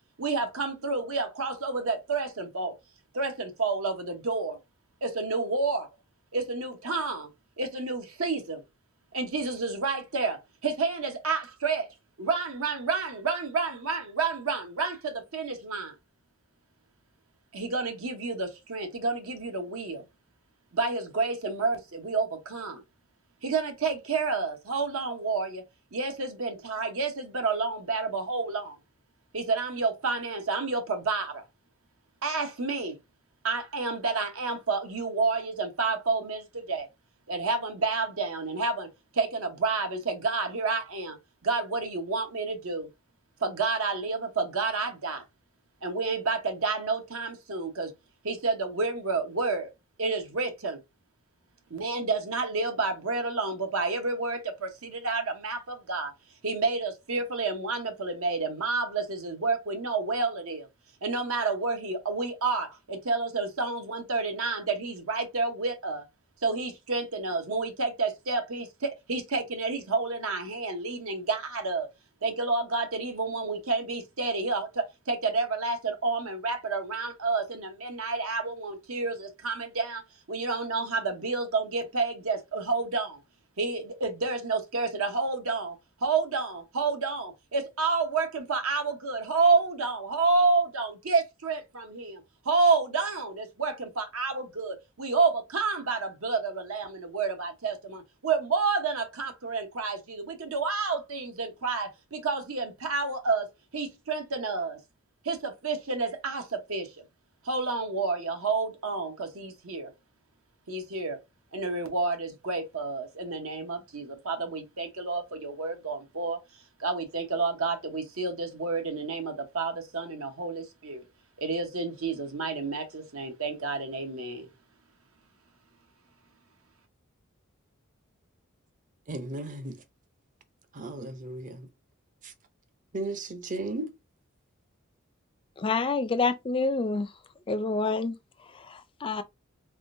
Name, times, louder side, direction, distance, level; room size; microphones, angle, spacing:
voice 1, 0.2-2.7 3.1-4.6 5.0-5.9 6.3-7.3 7.6-8.6 9.1-11.9 12.2-15.9 17.5-20.0 20.7-22.8 23.4-25.6 25.9-28.8 29.3-31.5 32.2-32.9 33.4-36.9 37.3-41.2 41.4-42.9 43.4-45.2 45.8-47.9 48.2-49.7 50.0-50.8 51.7-56.1 56.4-60.7 61.0-66.0 66.4-71.9 72.2-80.0 80.3-83.2 83.6-85.8 86.0-103.5 103.7-104.8 105.2-106.9 107.4-109.9 110.7-111.2 111.5-116.4 116.8-121.0 121.4-124.5, right 4 dB, 75° right, 1.0 m, -29 dB
voice 2, 129.1-129.8 130.7-131.7 132.2-132.3 132.9-133.9, right 2 dB, 40° right, 0.6 m, -35 dB
voice 3, 135.6-137.1 137.5-139.2, left 3 dB, 25° left, 0.4 m, -28 dB
3.6 x 3.3 x 2.6 m
head